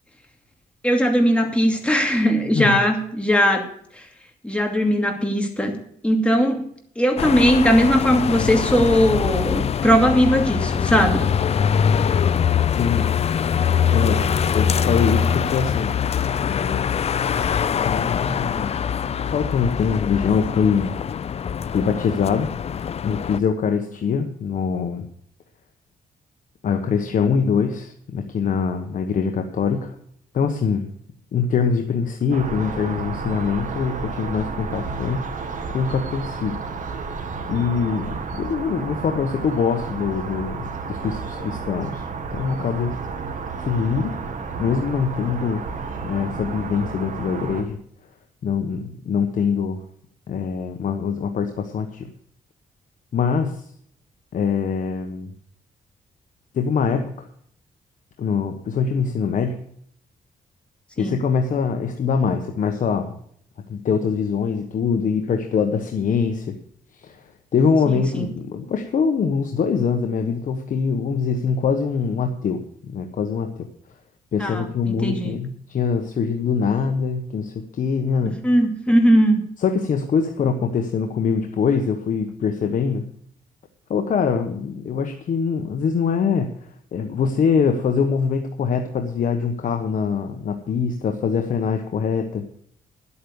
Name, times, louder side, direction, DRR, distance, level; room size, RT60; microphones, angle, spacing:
voice 1, 0.8-3.6 4.4-5.7 6.0-6.6 7.0-11.2 61.0-61.2 67.9-68.3 74.4-75.3 78.3-79.4, equal, 10° left, 3 dB, 2.5 m, -19 dB
sound 1, 7.2-23.4, left 7 dB, 45° left, 0.5 m, -23 dB
voice 2, 12.7-13.1 13.9-14.2 14.5-16.0 16.5-16.9 17.7-18.7 19.1-20.9 21.7-22.5 23.0-25.1 26.6-29.9 30.3-30.9 31.3-36.6 37.5-43.2 43.6-44.2 44.6-45.7 46.1-47.8 48.4-49.8 50.3-52.1 53.1-53.6 54.3-55.3 56.5-57.3 58.2-59.6 61.0-63.2 63.7-66.6 66.9-73.7 74.3-78.4 79.6-83.0 83.9-86.5 86.9-92.5, left 6 dB, 60° left, 5 dB, 1.2 m, -23 dB
sound 2, 32.3-47.6, right 4 dB, 60° right, 1.7 m, -31 dB
11.0 x 8.6 x 7.1 m, 0.65 s
cardioid pair, 110°, 15 cm